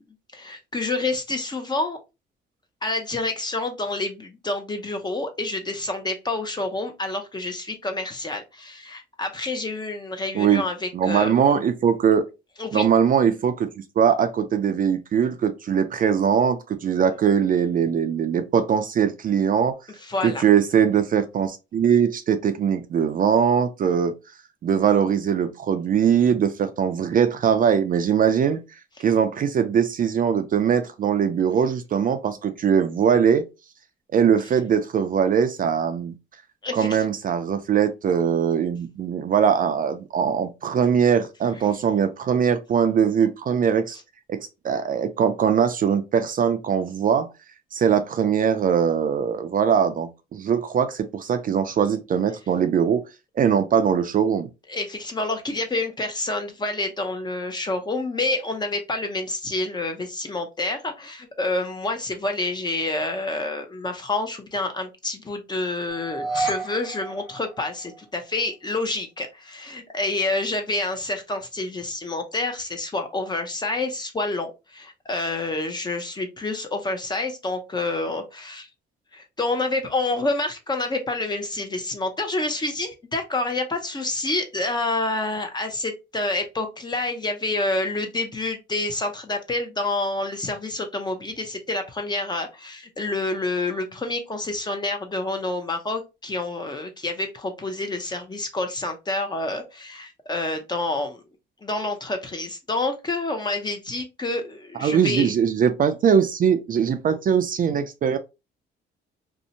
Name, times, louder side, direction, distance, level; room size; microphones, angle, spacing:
voice 1, 0.3-2.0 2.8-11.3 12.6-12.9 20.0-20.4 36.6-36.9 54.7-78.7 79.1-101.2 101.6-105.3, left 2 dB, 20° left, 0.6 m, -28 dB
voice 2, 10.9-12.3 12.7-13.7 14.0-19.8 20.2-24.1 24.6-28.6 29.0-33.5 34.1-36.1 36.7-44.0 44.3-47.3 47.7-53.0 53.4-54.5 104.8-108.2, right 7 dB, 45° right, 0.4 m, -21 dB
sound 1, 65.9-68.2, right 3 dB, ahead, 0.9 m, -31 dB
2.6 x 2.1 x 2.7 m
cardioid pair, 90°, 20 cm